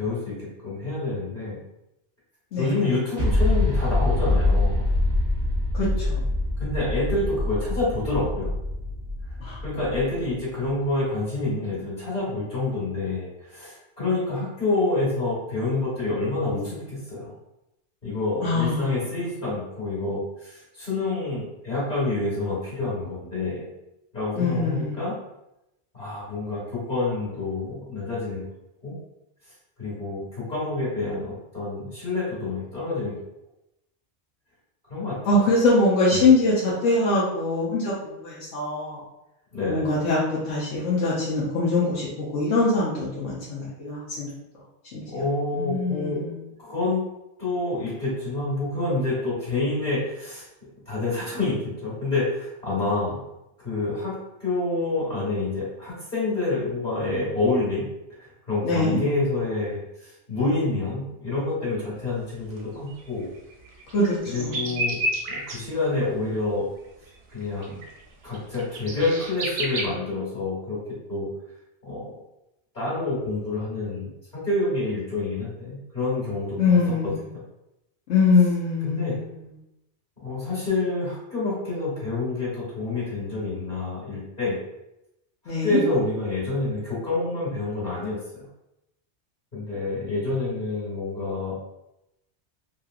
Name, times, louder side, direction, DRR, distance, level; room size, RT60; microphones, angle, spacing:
voice 1, 0.0-1.6 2.6-4.8 6.6-8.5 9.6-17.3 18.0-23.7 24.1-25.1 25.9-28.4 28.8-29.0 29.8-33.2 34.9-35.4 36.1-36.3 39.5-39.8 45.1-46.2 46.6-47.0 47.4-53.2 53.6-57.8 58.2-63.3 64.2-65.0 65.3-66.6 67.3-67.8 68.2-70.8 71.1-71.3 71.8-72.1 72.7-76.8 77.0-77.1 78.8-79.1 80.2-84.6 85.6-88.4 89.5-91.7, left 2 dB, 45° left, -9 dB, 1.4 m, -28 dB
sound 1, 3.2-10.7, left 2 dB, 30° right, 0.6 m, -25 dB
voice 2, 5.7-6.2 9.4-9.6 18.4-19.0 24.3-25.0 35.2-39.0 39.7-44.3 44.9-45.0 45.5-46.3 58.6-59.0 63.9-64.7 76.6-77.2 78.1-79.3 85.5-85.8, left 3 dB, 85° left, -7 dB, 1.0 m, -23 dB
sound 2, 62.2-62.3 62.5-62.6 62.9-65.6 66.8-66.9 67.3-69.9, right 1 dB, 65° right, 0.8 m, -30 dB
3.0 x 2.8 x 2.4 m, 0.89 s
omnidirectional pair, 1.2 m